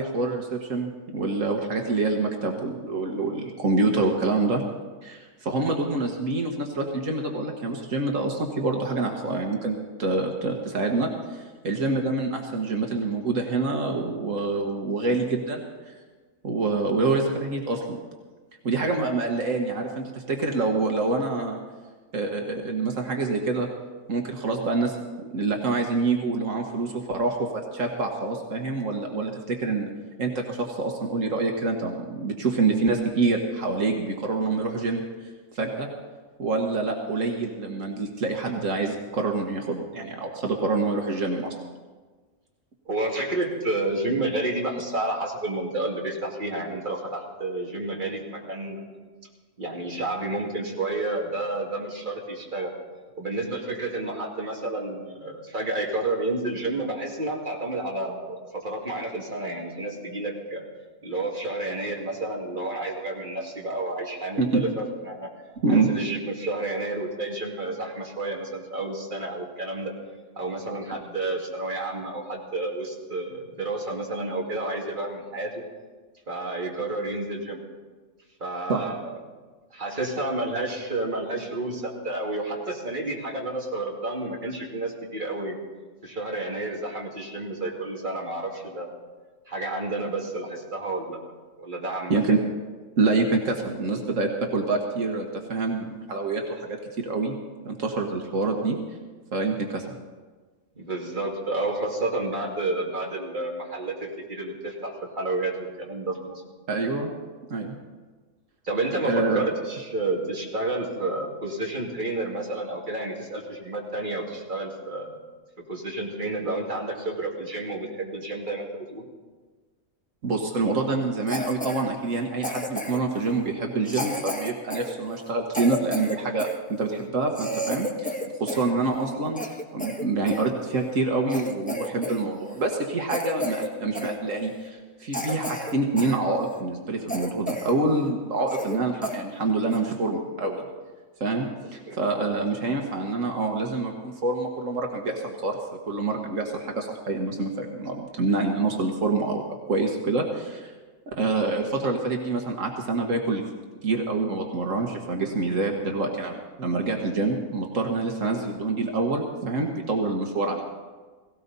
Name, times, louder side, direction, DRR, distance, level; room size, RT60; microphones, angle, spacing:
voice 1, 0.0-4.6 5.0-15.9 16.4-18.0 18.6-21.6 22.1-23.7 24.1-27.5 27.7-29.9 30.2-35.0 35.5-35.9 36.4-41.5 64.4-64.6 65.6-65.9 78.7-78.9 92.1-92.4 93.0-97.3 97.7-98.8 99.3-99.9 106.7-107.1 107.5-107.8 109.0-109.5 120.2-128.1 128.4-129.4 129.7-140.6 141.2-145.6 145.9-150.7 151.1-153.5 153.8-160.6, right 3 dB, 80° right, 2 dB, 1.7 m, -26 dB
voice 2, 42.9-48.8 49.6-52.7 53.2-60.6 61.0-65.3 65.7-69.9 70.4-75.6 76.3-77.6 78.4-79.2 79.7-85.6 86.0-88.9 89.5-91.2 91.6-92.2 100.8-105.5 105.8-106.4 108.6-115.2 115.7-119.0 141.9-142.0 142.3-142.5, right 2 dB, 40° right, -2 dB, 2.5 m, -30 dB
Cough, 121.3-121.8 122.4-123.1 123.9-126.6 127.0-127.1 127.3-128.7 129.0-130.5 130.9-131.0 131.3-132.2 132.5-132.7 133.1-133.7 133.9-134.2 134.7-134.8 135.1-136.2 136.6-136.7 137.1-137.8 138.1-138.2 138.5-138.8 139.0-139.2 139.7-139.9, equal, 5° left, 1.0 m, -32 dB
17.5 x 17.0 x 4.1 m, 1.4 s
omnidirectional pair, 1.4 m